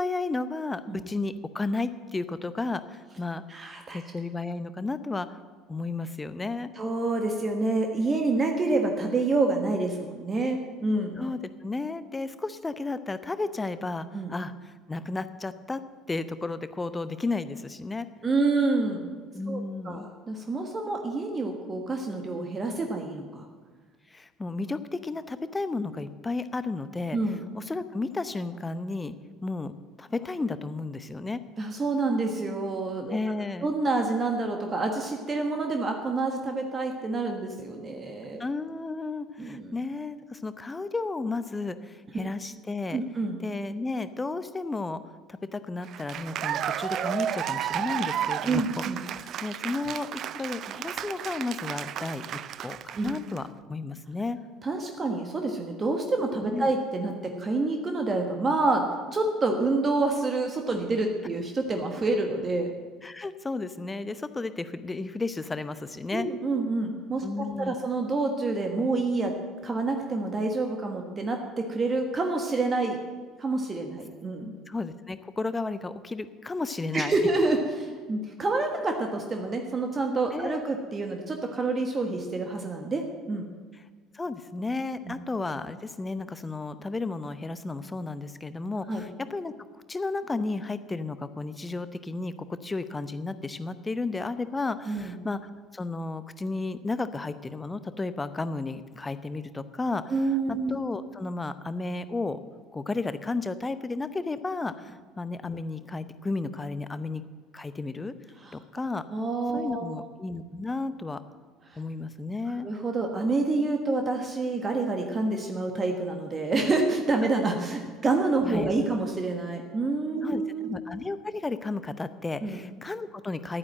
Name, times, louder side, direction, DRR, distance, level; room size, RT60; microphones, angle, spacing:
voice 1, 0.0-3.4 3.9-5.4 5.7-6.7 11.2-15.8 16.1-18.1 19.3-20.1 24.1-27.2 27.5-29.1 29.4-29.7 30.0-31.4 33.1-33.7 38.4-43.0 43.4-45.0 45.3-48.8 49.1-54.4 56.5-56.7 63.0-66.3 67.2-67.8 74.7-77.2 80.3-80.6 84.1-89.5 89.9-95.4 95.7-100.1 100.5-102.4 102.7-107.2 107.5-108.1 108.5-109.0 109.5-111.2 111.8-112.7 118.4-118.7 120.2-123.6, left 3 dB, 15° left, 13 dB, 0.7 m, -33 dB
voice 2, 3.5-4.0 6.8-11.3 14.1-14.3 18.2-19.1 19.5-23.5 27.1-27.4 31.6-33.2 33.6-38.4 39.4-39.7 42.9-43.4 48.4-49.0 52.9-53.1 54.6-58.9 59.1-62.7 66.1-69.3 69.6-73.0 73.4-74.5 76.9-83.5 85.0-85.1 88.9-89.0 94.9-95.1 100.1-100.8 108.4-108.5 109.1-109.9 112.6-120.8 122.4-122.6, right 3 dB, 25° right, 3 dB, 1.4 m, -28 dB
Cheering / Applause, 45.8-53.4, right 10 dB, 45° right, 0.3 m, -33 dB
11.0 x 9.5 x 7.6 m, 1.4 s
figure-of-eight pair, 60°, 0 cm